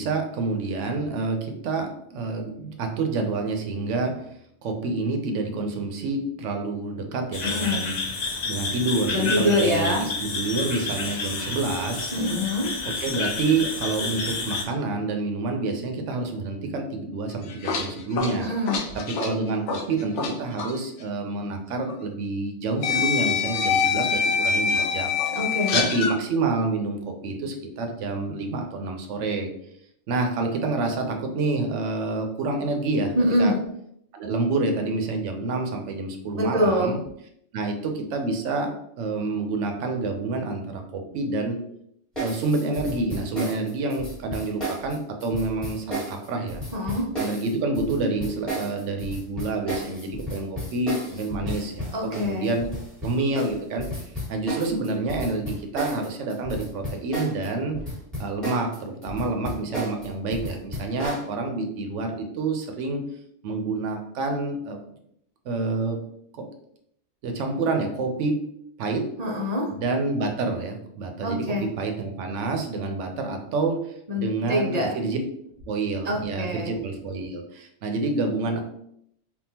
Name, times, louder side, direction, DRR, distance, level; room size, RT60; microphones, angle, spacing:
voice 1, 0.0-4.3 4.6-8.0 8.4-12.1 12.8-18.5 18.9-25.2 25.7-29.5 30.1-33.6 34.1-37.0 37.5-41.6 42.2-46.9 47.2-52.7 53.0-53.9 54.3-57.8 58.2-63.0 63.4-64.8 65.4-66.0 66.4-66.5 67.2-68.4 68.8-69.1 69.7-73.9 74.2-75.2 75.7-78.6, right 3 dB, 90° right, 4 dB, 1.0 m, -28 dB
sound 1, 7.3-14.6, left 4 dB, 55° left, 0.5 m, -30 dB
voice 2, 7.4-7.8 9.1-10.0 12.1-12.7 18.4-18.8 25.4-25.9 33.1-33.6 36.4-37.0 46.7-47.1 51.9-52.5 69.2-69.7 71.2-71.7 74.1-74.9 76.0-76.7, left 1 dB, 40° right, -1 dB, 0.6 m, -25 dB
sound 2, 17.3-20.3 20.6-20.8 21.9-22.0 22.8-26.2, left 5 dB, 80° left, 0.9 m, -25 dB
sound 3, 42.2-57.5 57.7-61.3, right 1 dB, ahead, 1.2 m, -33 dB
3.6 x 2.4 x 2.8 m, 0.72 s
omnidirectional pair, 1.2 m